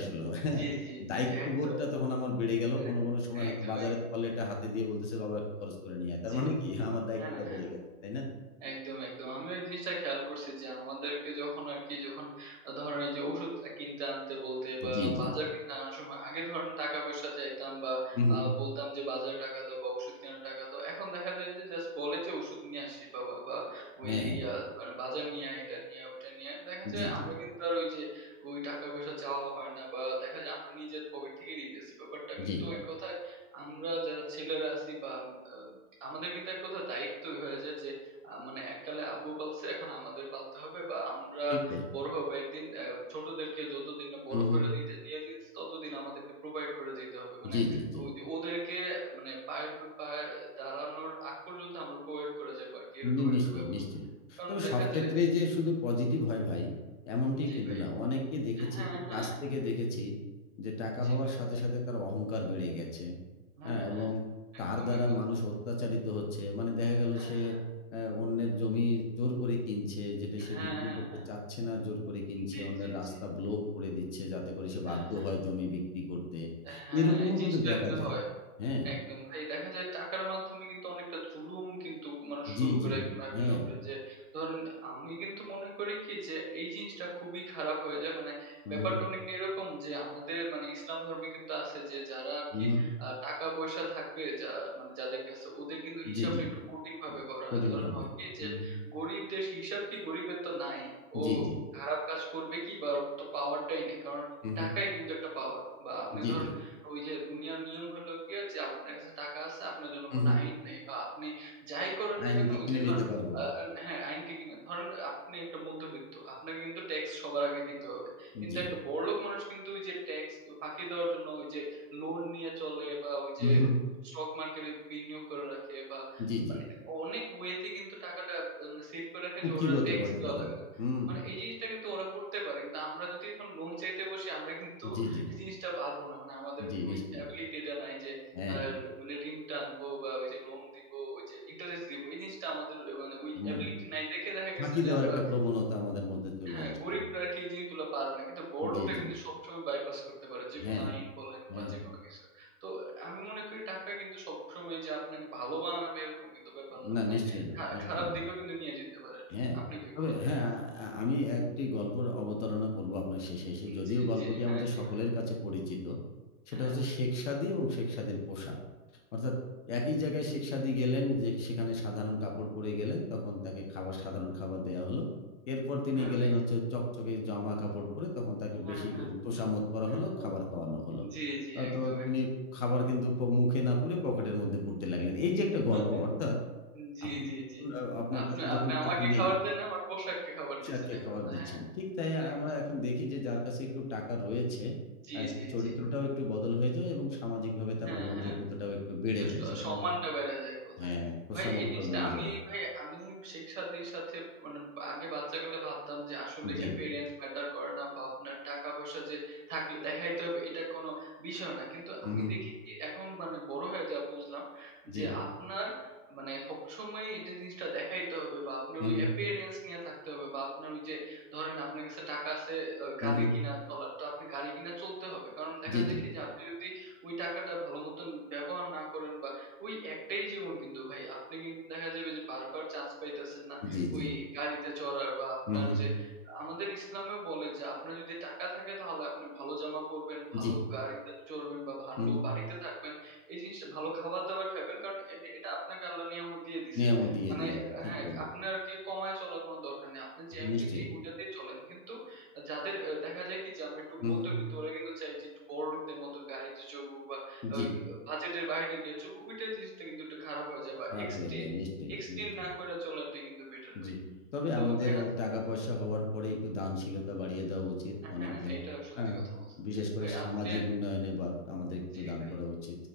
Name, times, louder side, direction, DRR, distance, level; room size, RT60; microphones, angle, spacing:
voice 1, 0.0-0.6 1.0-8.3 14.8-15.3 18.2-18.5 24.0-24.4 26.8-27.3 32.4-32.6 41.5-41.9 44.3-44.6 47.4-48.1 53.0-56.7 57.1-58.8 59.1-60.2 60.6-63.2 63.6-64.2 64.6-67.6 67.9-78.1 78.6-78.9 82.5-83.0 83.3-83.7 88.7-88.9 92.5-92.8 96.0-96.5 97.5-98.1 98.4-98.7 101.1-101.6 104.4-104.7 106.1-106.5 110.1-110.4 112.2-113.4 118.3-118.7 123.4-123.7 126.2-126.6 129.4-130.5 130.8-131.2 134.8-135.3 136.6-137.2 138.3-138.7 143.3-143.6 144.6-147.0 148.6-149.1 150.6-150.9 151.5-151.8 156.8-158.2 159.3-159.6 159.9-166.0 166.5-168.6 169.1-169.4 169.7-175.1 175.5-181.1 181.6-186.4 187.0-187.1 187.6-189.3 190.6-194.8 195.1-199.8 200.8-202.4 206.4-206.7 212.0-212.3 214.9-215.1 218.8-219.1 223.0-223.3 225.7-226.0 233.6-234.1 235.5-235.8 240.3-240.6 242.0-242.2 246.7-247.6 247.8-248.2 250.4-250.9 254.0-254.3 257.4-257.7 260.9-262.2 263.7-264.0 264.3-268.6 269.0-269.2 269.6-272.8, left 2 dB, 50° left, 2 dB, 0.9 m, -32 dB
voice 2, 0.6-1.8 2.8-2.9 3.3-3.9 6.1-6.4 7.2-7.7 8.6-47.6 47.9-53.6 54.4-55.1 57.3-57.8 58.6-59.4 60.9-61.2 63.6-64.1 64.5-65.2 67.1-67.6 70.4-71.2 72.4-73.2 74.9-75.3 76.6-78.2 78.8-101.4 101.7-104.2 104.6-113.0 113.3-123.7 124.1-130.0 130.2-130.6 131.1-145.2 146.4-159.2 159.7-160.2 163.6-165.0 166.5-166.9 175.9-176.3 178.5-179.2 180.2-180.3 181.0-182.1 185.7-186.0 186.7-187.6 188.1-191.6 192.2-192.6 195.0-195.7 197.8-198.3 199.2-200.9 201.3-235.9 236.2-246.9 247.3-261.4 261.9-263.9 264.6-265.0 268.0-269.2 270.0-270.6 271.9-272.3, right 2 dB, 55° right, -2 dB, 1.2 m, -39 dB
4.0 x 2.2 x 4.0 m, 1.2 s
hypercardioid pair, 135°, 45 cm